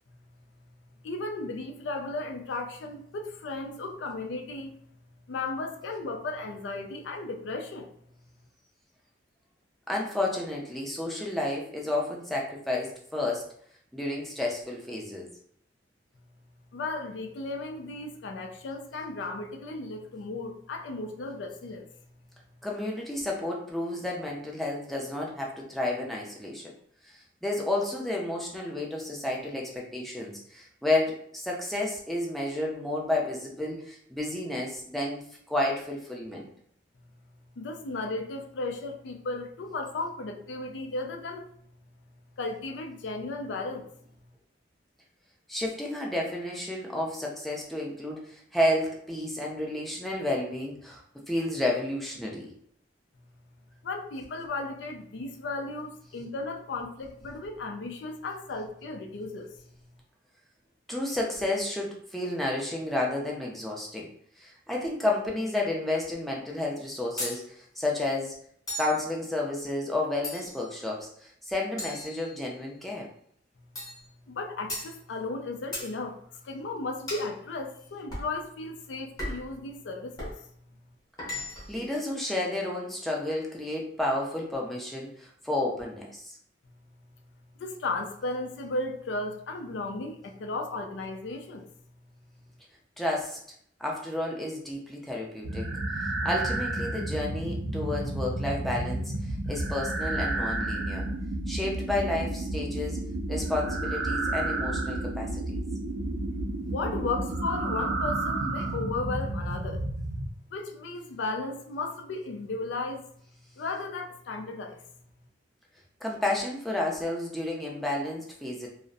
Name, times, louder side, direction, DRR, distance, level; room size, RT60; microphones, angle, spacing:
voice 1, 1.0-4.8 5.3-7.9 16.7-21.9 37.6-41.5 42.4-43.9 53.8-59.5 74.3-80.3 87.6-91.7 106.6-109.8 110.5-113.0 113.6-114.8, left 3 dB, 75° left, 3 dB, 0.4 m, -35 dB
voice 2, 9.9-13.5 13.9-15.3 22.6-26.7 27.1-36.5 45.5-51.0 51.3-52.5 60.9-64.1 64.4-68.3 68.8-73.1 81.7-86.4 93.0-93.4 93.8-95.7 96.0-101.1 101.5-103.0 103.3-105.6 116.0-118.7, left 1 dB, ahead, -2 dB, 0.4 m, -31 dB
sound 1, 67.2-67.4 68.7-69.0 70.2-70.7 71.8-72.7 73.8-74.0 74.7-74.9 75.7-75.9 77.1-77.3 78.1-78.3 79.2-79.5 80.2-80.4 81.2-81.8, left 1 dB, 20° left, 0.8 m, -36 dB
sound 2, 95.4-110.3, right 2 dB, 70° right, 0.4 m, -31 dB
2.5 x 2.0 x 2.5 m, 0.64 s
head